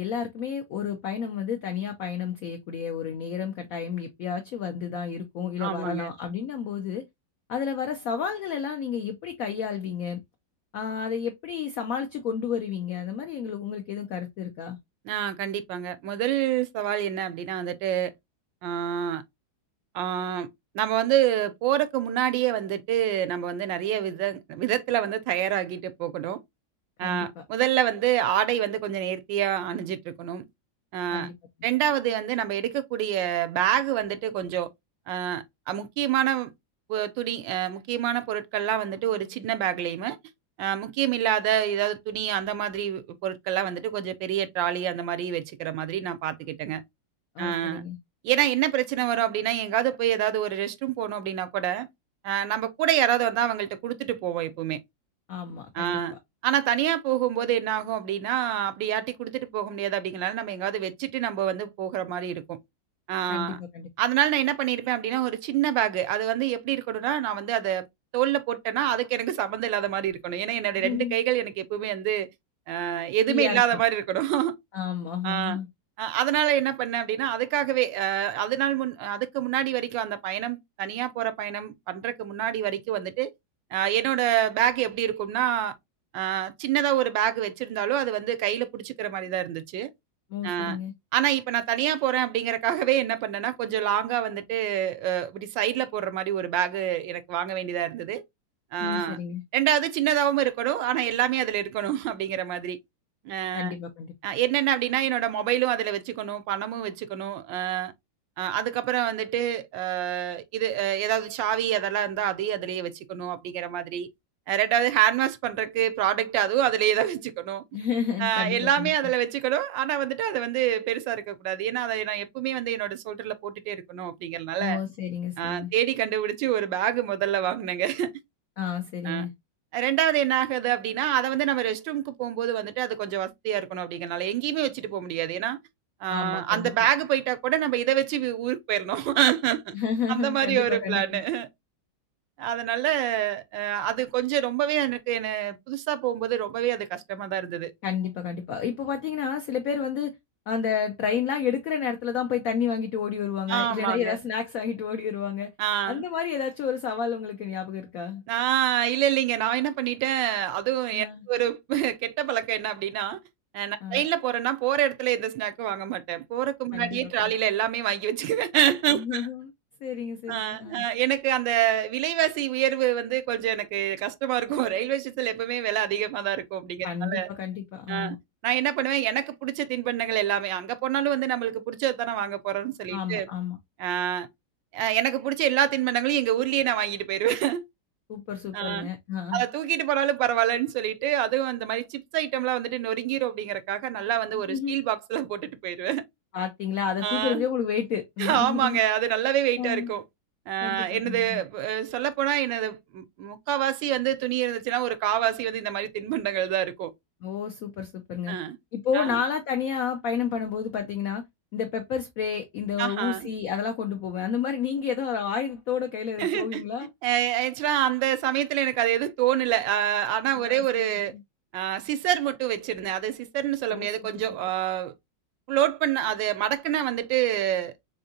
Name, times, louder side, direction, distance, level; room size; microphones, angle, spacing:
voice 1, 0.0-7.0 7.5-10.2 10.7-14.8 27.0-27.4 31.1-31.3 47.4-48.0 55.3-56.0 63.3-63.9 70.8-71.2 73.3-73.8 74.7-75.7 90.3-90.9 98.8-99.4 103.5-104.1 117.7-118.9 124.6-125.7 128.6-129.3 136.1-136.9 139.7-141.2 147.8-150.1 150.5-155.5 155.9-158.2 160.9-161.2 163.8-164.0 166.7-167.3 168.9-169.5 169.8-170.8 176.8-178.2 182.9-183.6 188.1-189.4 194.5-194.8 196.3-198.8 199.6-199.9 200.6-201.4 207.2-208.4 208.7-211.2 211.5-216.9 220.4-221.2 223.7-224.1, left 7 dB, 80° left, 0.7 m, -30 dB
voice 2, 5.6-6.1 15.0-18.1 18.6-19.2 19.9-20.5 20.7-26.4 27.0-30.4 30.9-31.3 31.6-34.7 35.1-36.5 36.9-40.2 40.6-46.8 47.4-47.8 48.2-51.9 52.2-54.8 55.7-56.1 56.4-62.6 63.1-63.6 64.0-67.9 68.1-72.3 72.7-74.5 75.2-75.6 76.0-83.3 83.7-85.7 86.1-89.9 90.4-90.8 91.1-98.2 98.7-99.2 99.5-102.8 103.2-103.7 104.2-107.9 108.4-114.1 114.5-117.6 118.2-124.8 125.4-128.1 129.0-129.3 129.7-135.6 136.0-139.7 140.1-141.5 142.4-147.7 153.5-154.2 155.6-156.0 158.3-163.2 163.5-169.3 170.3-177.3 177.9-178.2 178.4-183.3 183.8-184.3 184.7-187.6 188.5-188.9 189.3-196.0 197.0-197.4 198.2-200.0 200.5-206.9 208.3-208.6 208.9-209.2 212.8-213.3 216.2-216.6 217.0-221.1 221.5-224.9 225.5-227.7, right 11 dB, 75° right, 1.3 m, -26 dB
3.7 x 3.5 x 2.6 m
omnidirectional pair, 2.1 m